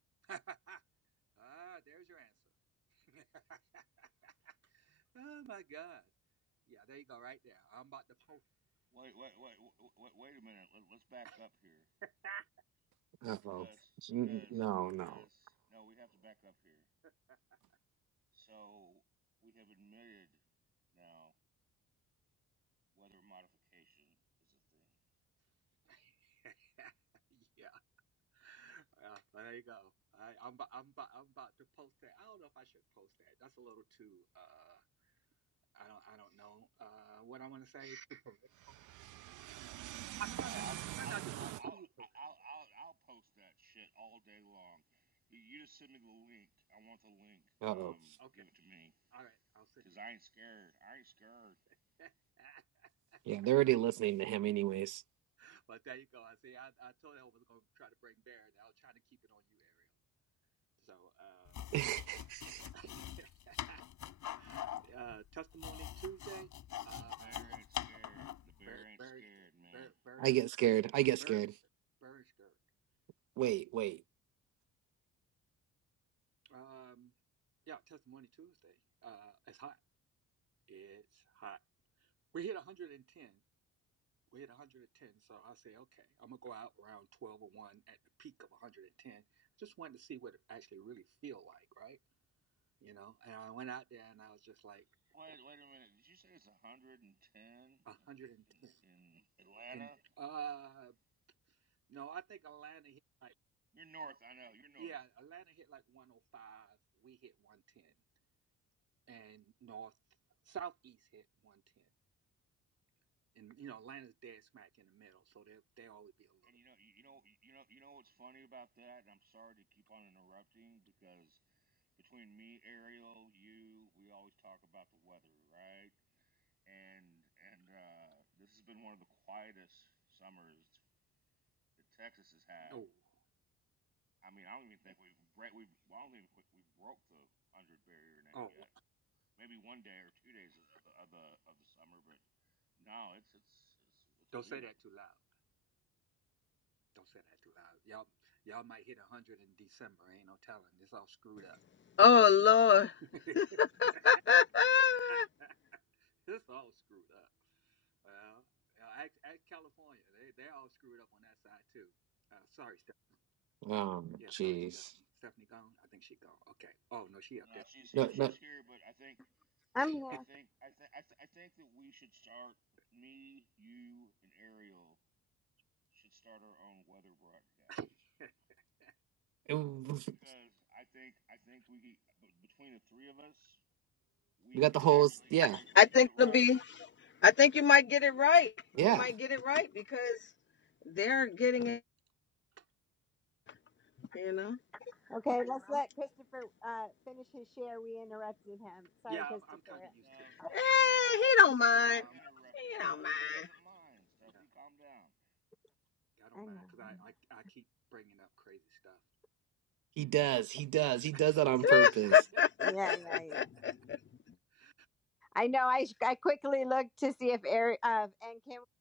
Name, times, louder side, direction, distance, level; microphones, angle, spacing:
voice 1, 0.2-0.8 1.4-2.3 2.9-6.1 6.7-8.4 11.2-11.4 12.0-12.5 17.0-17.4 25.9-26.9 27.3-27.8 28.3-34.8 35.7-38.8 40.2-40.6 41.0-41.9 48.2-48.4 49.1-49.7 52.0-53.2 55.4-59.0 59.3-59.9 60.8-61.9 62.7-63.8 64.3-66.5 66.8-67.4 68.7-69.3 69.7-70.3 71.2-71.4 72.0-72.5 76.4-77.1 77.7-79.8 80.7-81.6 82.3-83.4 84.3-92.0 92.8-94.8 97.9-98.8 99.7-99.9 100.2-101.0 101.9-103.3 104.8-107.9 109.1-109.9 110.4-111.9 113.3-116.5 132.7-132.9 138.3-138.6 144.3-145.2 146.9-151.6 153.1-153.6 153.9-154.1 155.1-157.3 157.7-157.8 158.0-158.4 158.7-161.9 162.3-162.8 164.2-167.6 169.8-170.0 177.7-178.3 178.8-178.9 192.6-192.7 198.1-198.2 199.1-200.1 201.7-202.2 204.3-204.4 206.2-207.7 207.9-209.0 211.2-211.4 212.0-212.4 214.5-214.9, right 8 dB, 55° right, 2.8 m, -51 dB
voice 2, 8.9-11.9 13.5-16.9 18.3-19.0 19.4-20.4 20.9-21.3 22.9-24.1 24.5-24.9 40.4-49.0 49.8-51.6 66.9-69.9 95.1-98.1 98.5-100.0 103.7-105.0 116.4-126.3 126.7-130.8 131.9-132.8 134.2-138.7 139.4-142.2 142.8-144.1 144.4-144.7 167.5-169.3 170.1-172.6 172.9-175.0 175.9-177.8 180.1-183.6 184.4-186.5 200.0-201.4 201.8-205.3, right 4 dB, 30° right, 6.7 m, -57 dB
voice 3, 13.2-13.6 14.1-15.2 39.1-40.2 47.6-47.9 53.3-55.0 61.7-62.7 70.2-71.5 73.4-74.0 163.6-164.9 167.9-168.3 179.5-180.2 184.5-185.6 188.8-189.2 210.0-212.2, right 15 dB, 80° right, 0.8 m, -32 dB
sound 1, 61.5-68.5, left 11 dB, 70° left, 5.7 m, -45 dB
voice 4, 152.0-152.9 153.4-153.5 153.8-155.2 185.8-186.6 187.2-188.5 189.0-189.1 189.4-190.2 190.9-191.8 194.1-194.6 200.5-202.0 202.5-203.4 211.6-214.0, left 7 dB, 40° left, 0.9 m, -26 dB
voice 5, 169.7-170.2 195.1-199.2 199.8-199.9 200.4-200.5 206.3-206.7 212.6-213.5 215.3-218.6, left 1 dB, ahead, 0.6 m, -35 dB
cardioid pair, 90°, 30 cm